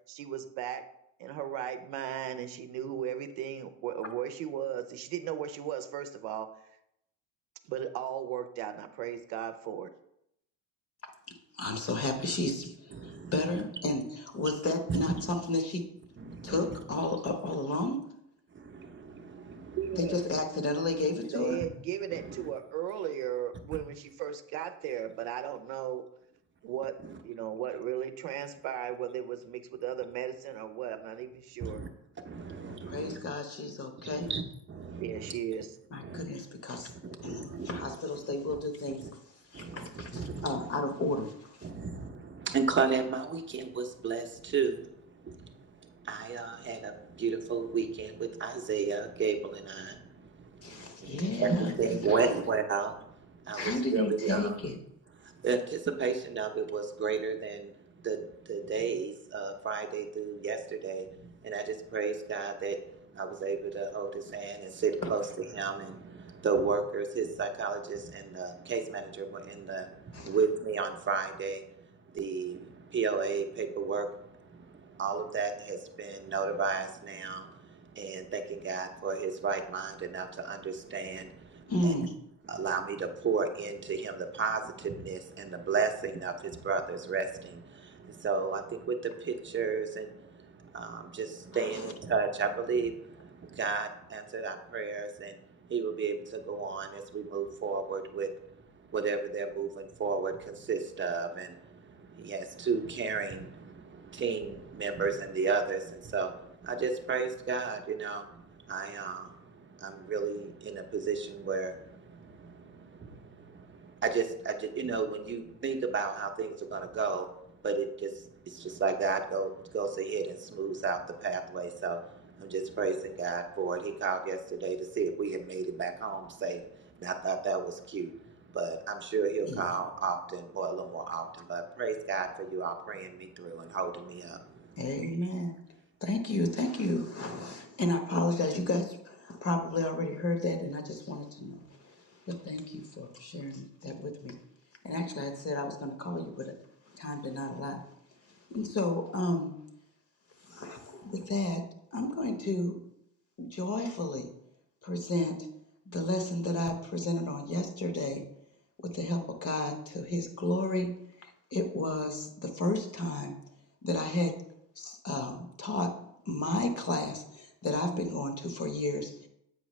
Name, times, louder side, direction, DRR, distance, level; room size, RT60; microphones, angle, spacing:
voice 1, 0.1-0.9 1.2-6.6 7.7-9.9 19.8-20.2 21.3-26.0 26.6-27.0 27.2-31.8 35.0-35.7, right 11 dB, 75° right, 9 dB, 0.7 m, -36 dB
voice 2, 11.5-12.7 13.0-15.8 16.4-18.0 19.9-21.6 32.9-34.3 35.9-36.9 37.2-39.1 39.5-41.7 50.6-51.7 52.1-52.4 53.5-54.8 70.1-70.4 81.7-82.1 91.5-91.8 129.5-129.6 134.8-135.5 136.0-141.6 142.3-144.3 144.8-146.5 146.9-147.8 148.5-149.5 150.5-151.6 151.9-152.8 153.4-154.3 154.8-155.5 155.9-158.2 158.8-160.9 161.5-163.4 163.8-164.3 164.8-165.9 166.3-169.1, left 2 dB, 35° left, 6 dB, 1.1 m, -32 dB
voice 3, 12.9-13.3 14.9-15.2 16.2-16.6 18.5-19.8 22.2-22.4 31.6-31.9 32.2-33.2 34.2-35.3 36.0-36.2 37.0-38.0 38.5-38.6 39.0-39.1 39.5-40.7 41.6-54.6 55.2-57.7 58.0-62.8 63.1-71.6 72.1-81.9 82.5-95.4 95.7-98.3 98.9-117.3 117.6-135.1, right 5 dB, 30° right, 6 dB, 0.8 m, -33 dB
8.1 x 4.7 x 3.1 m, 0.77 s
supercardioid pair, 85°, 41 cm